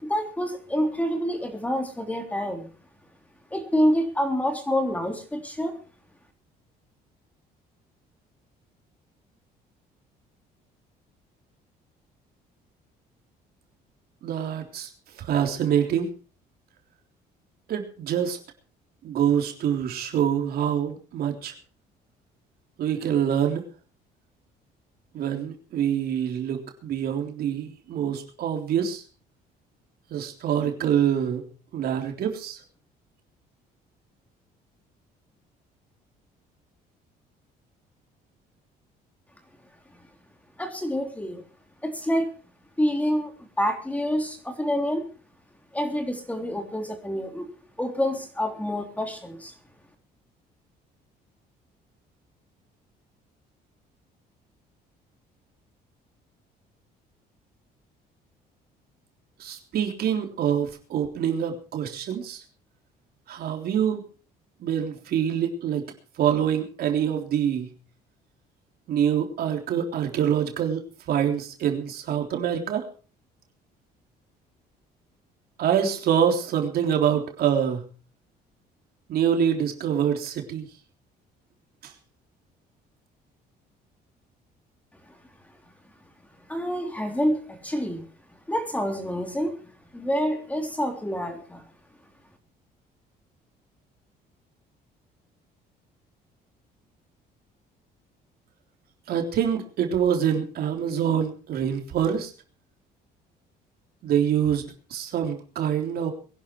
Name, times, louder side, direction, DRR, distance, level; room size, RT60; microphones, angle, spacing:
voice 1, 0.0-2.7 3.5-5.7 40.6-41.4 41.8-42.3 42.8-43.3 43.6-45.1 45.7-47.5 47.8-49.5 86.5-88.0 88.5-89.6 89.9-91.6, equal, 10° left, 5 dB, 3.5 m, -27 dB
voice 2, 14.2-14.9 15.2-16.1 17.7-18.4 19.0-21.5 22.8-23.6 25.1-29.0 30.1-31.5 31.7-32.6 59.4-62.4 63.3-64.0 64.6-65.9 66.2-67.7 68.9-70.8 71.1-72.8 75.6-77.9 79.1-80.7 81.8-81.9 99.1-102.3 104.0-106.1, right 9 dB, 65° right, 4 dB, 3.5 m, -25 dB
22.0 x 11.0 x 4.7 m, 0.39 s
cardioid pair, 110°, 17 cm